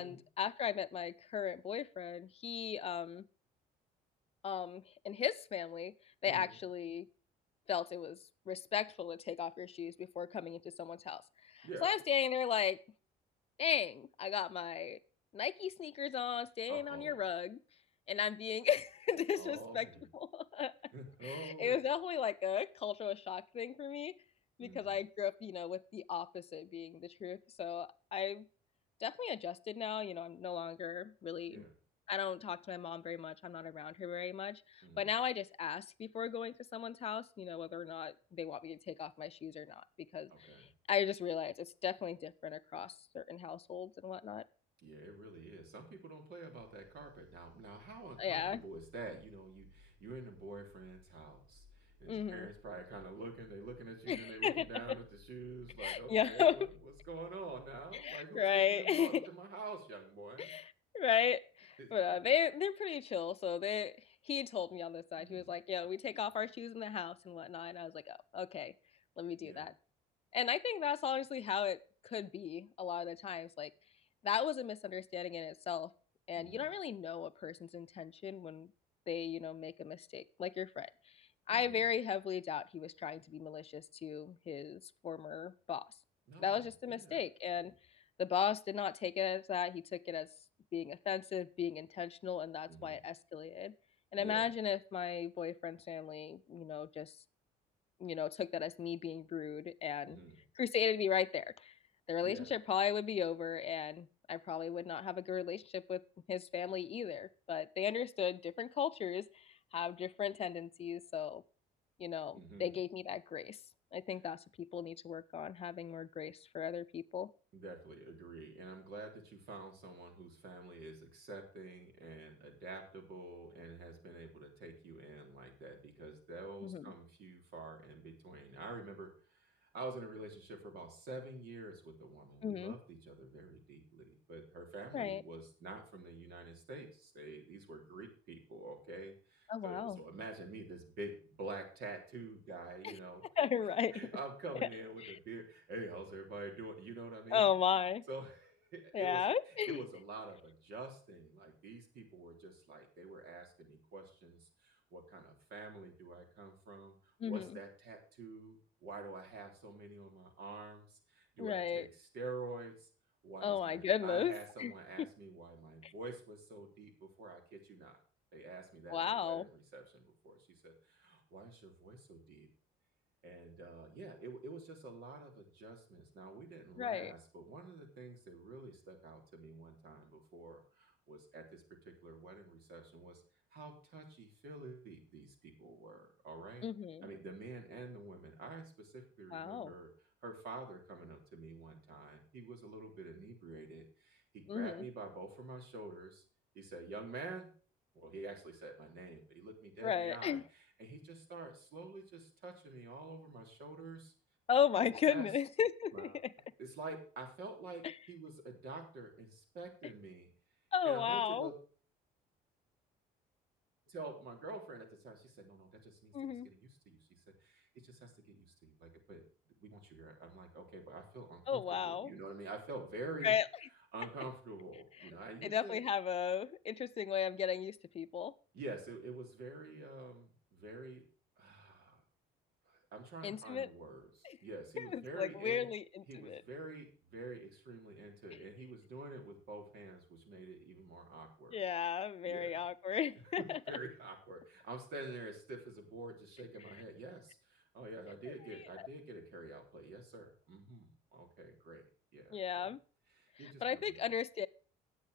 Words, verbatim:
And after I met my current boyfriend, he, um um, and his family, they Mhm. actually felt it was respectful to take off your shoes before coming into someone's house. So Yeah. I'm standing there like, "Dang, I got my Nike sneakers on, standing on your Uh-oh. rug, and I'm being Oh. disrespectful." It was Oh. definitely like a cultural shock thing for me because I Mhm. grew up, you know, with the opposite being the truth. So I've definitely adjusted now, you know, I'm no longer really Yeah. I don't talk to my mom very much, I'm not around her very much, but now Mhm. I just ask before going to someone's house, you know, whether or not they want me to take off my shoes or not, because Okay. I just realized it's definitely different across certain households and whatnot. Yeah, it really is. Some people don't play about that carpet. Now now how Yeah. uncomfortable is that? You know, you you're in the boyfriend's house, and his Mhm. parents probably kinda looking, they looking at you, then they looking down at the shoes like, Yeah. "Okay, what what's going on now? Like, who told you to be walking Right. to my house, young boy?" Right? But, uh, they're they're pretty chill, so they he told me on this side, he was Mhm. like, "Yeah, we take off our shoes in the house and whatnot," and I was like, "Oh, okay, let me do Yeah. that." And I think that's honestly how it could be a lot of the times, like, that was a misunderstanding in itself, and you don't Mhm. really know a person's intention when they, you know, make a mistake, like your friend. I Mhm. very heavily doubt he was trying to be malicious to his former boss. That was No, just a yeah. mistake, and the boss did not take it as that, he took it as being offensive, being intentional, and that's why it Mhm. escalated. And Yeah. imagine if my boyfriend's family, you know, just, you know, took that as me being rude and Mhm. crusaded me right there. The Yeah. relationship probably would be over, and I probably would not have a good relationship with his family either, but they understood different cultures have different tendencies, so, you know, they Mhm. gave me that grace. I think that's what people need to work on, having more grace for other people. Definitely agree, and I'm glad that you found someone whose family is accepting and adaptable and has been able to take you in like that because those Mhm. come few far in between. I remember I was in a relationship for about seven years with a woman. We Mhm. loved each other very deeply, but her family Right. was not from the United States. They these were Greek people, okay? Oh, So wow. so imagine me, this big black tattooed guy, you know, Right. I'm coming in with a beer, "Hey, how's everybody doing?" You know what I mean? Oh my. So it was Yeah. it was a lot of adjusting. Like these people were just like they were asking me questions. What kind of family do I come from? What's Mhm. that tattoo? Why do I have so many on my arms? Do I Right. take steroids? Why Oh is my my I goodness. had someone ask me why my voice was so deep before. I kid you not. They asked me that at a wedding Wow. reception before. She said, "Why is your voice so deep?" And, uh, yeah, it wa it was just a lot of adjustments. Now we didn't Right. last, but one of the things that really stuck out to me one time before was at this particular wedding reception was how touchy-feely these people were, all right? I Mhm. mean, the men and the women. I specifically Wow. remember her father coming up to me one time. He was a little bit inebriated. He grabbed me Mhm. by both of my shoulders. He said, "Young man." Well, he actually said my name, but he looked me dead in the Right. eye and he just started slowly just touching me all over my shoulders, Oh my my chest, goodness. my it's like I felt like he was a doctor inspecting me, and Oh, I went to wow. go tell my girlfriend at the time. She said, "No, no, that just means that he's Mhm. getting used to you." She said, "He just has to get used to you, like, but we want you here." I'm like, "Okay, but I feel Oh, uncomfortable." You wow. know what I mean? I felt very Right. uncomfortable. You know, I They definitely usually have a interesting way of getting used to people. Yes, it it was very, um, very, I'm trying to find the Intimate? words. Yes, he was It's, like, very in weirdly he was intimate. very, very extremely into it, and he was doing it with both hands, which made it even more awkward. Yeah, very Yeah. awkward. It was very awkward. I'm standing there as stiff as a board, just shaking my head. "Yes. Oh, yeah, I did get I did get a carryout plate. Yes, sir. Mhm. Okay, great." Yeah, so Yeah. he just But I think wasn't understand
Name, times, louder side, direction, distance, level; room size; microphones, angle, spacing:
voice 1, 0.0-3.3 4.4-5.9 6.2-7.1 7.7-8.2 8.5-12.8 13.6-15.0 15.3-17.6 18.1-19.9 20.1-20.7 21.2-24.1 24.6-28.5 29.0-31.6 32.1-39.8 40.1-44.4 48.2-48.6 52.1-52.5 54.1-55.0 55.8-56.7 57.9-59.3 60.4-64.0 64.2-68.7 69.2-69.7 70.3-73.7 74.2-75.9 76.3-78.7 79.1-80.9 81.2-85.9 86.4-87.7 88.2-90.3 90.7-93.7 94.1-97.2 98.0-100.2 100.6-101.7 102.1-106.0 106.3-111.4 112.0-113.6 113.9-117.3 126.6-126.9 132.4-132.8 134.9-135.2 139.5-140.0 142.8-142.9 143.4-143.9 145.0-145.2 147.3-148.0 148.9-149.8 157.2-157.5 161.4-161.9 163.4-164.7 165.0-165.1 165.8-165.9 168.9-169.5 176.8-177.1 186.6-187.1 189.3-189.7 194.5-194.8 199.8-200.4 204.5-206.3 207.8-207.9 210.7-211.5 216.1-216.5 221.5-222.1 223.2-223.5 225.0-225.1 225.4-228.3 233.2-233.7 234.2-234.4 234.8-236.4 241.5-243.6 248.3-248.4 252.3-252.8 253.4-254.5, left 8 dB, 35° left, 0.5 m, -36 dB
voice 2, 6.2-6.5 11.6-11.9 16.7-17.2 19.3-20.0 20.9-21.8 24.6-25.0 31.5-31.7 34.8-35.1 40.3-40.7 44.8-60.5 61.8-61.9 65.2-65.5 69.4-69.7 76.3-76.7 81.5-81.8 86.3-87.2 92.7-93.0 94.2-94.5 100.0-100.4 102.2-102.5 112.3-112.7 117.5-143.2 143.9-147.5 148.1-149.2 149.7-157.0 157.2-162.9 163.2-168.0 168.3-172.5 173.2-183.2 183.5-186.7 187.0-189.9 190.2-196.2 196.5-197.5 197.9-204.1 204.7-205.3 205.9-206.1 206.6-210.3 210.8-211.5 213.9-216.1 216.4-217.0 217.4-219.2 219.6-223.3 223.9-225.8 228.5-231.0 231.4-232.0 232.6-235.7 236.1-241.6 242.2-242.6 243.2-251.8 252.1-252.7 253.2-254.1, right 2 dB, 70° right, 3.4 m, -48 dB
sound 1, 46.6-58.1, left 2 dB, 50° right, 5.0 m, -64 dB
10.0 x 8.4 x 4.9 m
cardioid pair, 110°, 17 cm